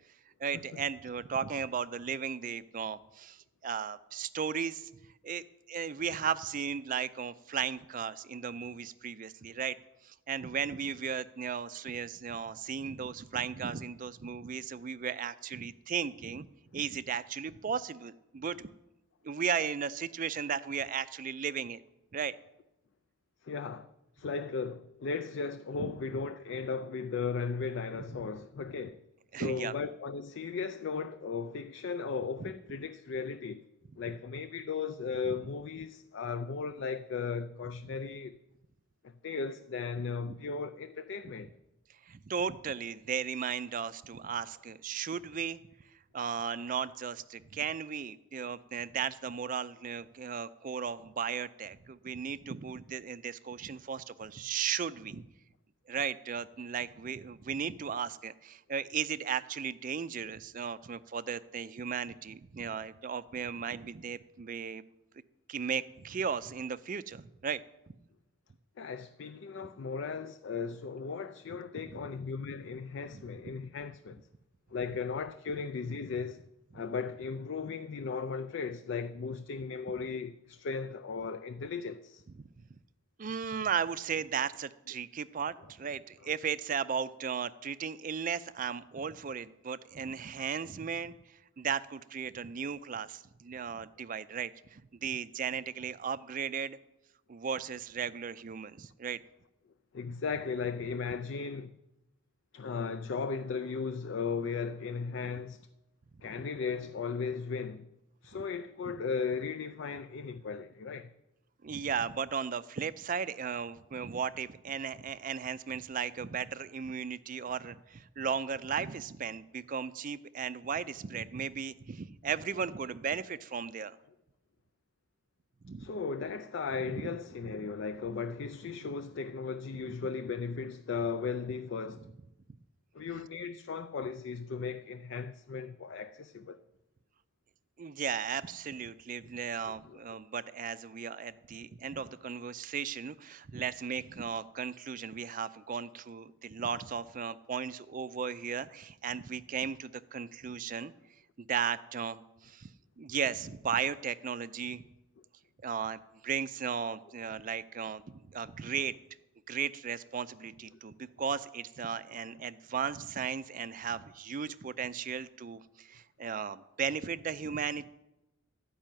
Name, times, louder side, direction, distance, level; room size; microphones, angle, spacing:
voice 1, 0.4-4.9 5.2-9.8 10.0-16.5 16.7-18.7 19.2-21.8 22.1-22.4 25.8-25.9 28.2-28.3 29.3-29.7 42.1-45.6 46.1-55.3 55.9-64.8 65.5-67.6 71.7-72.0 73.1-73.2 76.7-76.8 82.4-82.5 83.2-96.8 97.3-99.2 108.9-109.0 111.6-124.0 125.6-125.9 127.0-127.1 129.9-130.0 137.8-150.9 151.4-152.7 153.0-154.8 155.6-159.0 159.5-167.9, right 7 dB, 40° right, 0.4 m, -36 dB
voice 2, 23.4-23.9 24.1-29.0 29.3-33.7 34.0-38.4 39.0-41.5 68.8-74.3 74.7-76.4 76.7-82.2 86.2-86.3 99.9-101.8 102.5-105.7 106.2-107.9 108.2-111.1 125.8-132.1 132.9-136.6 139.8-140.0, left 5 dB, 55° left, 0.4 m, -36 dB
13.0 x 5.5 x 8.9 m
head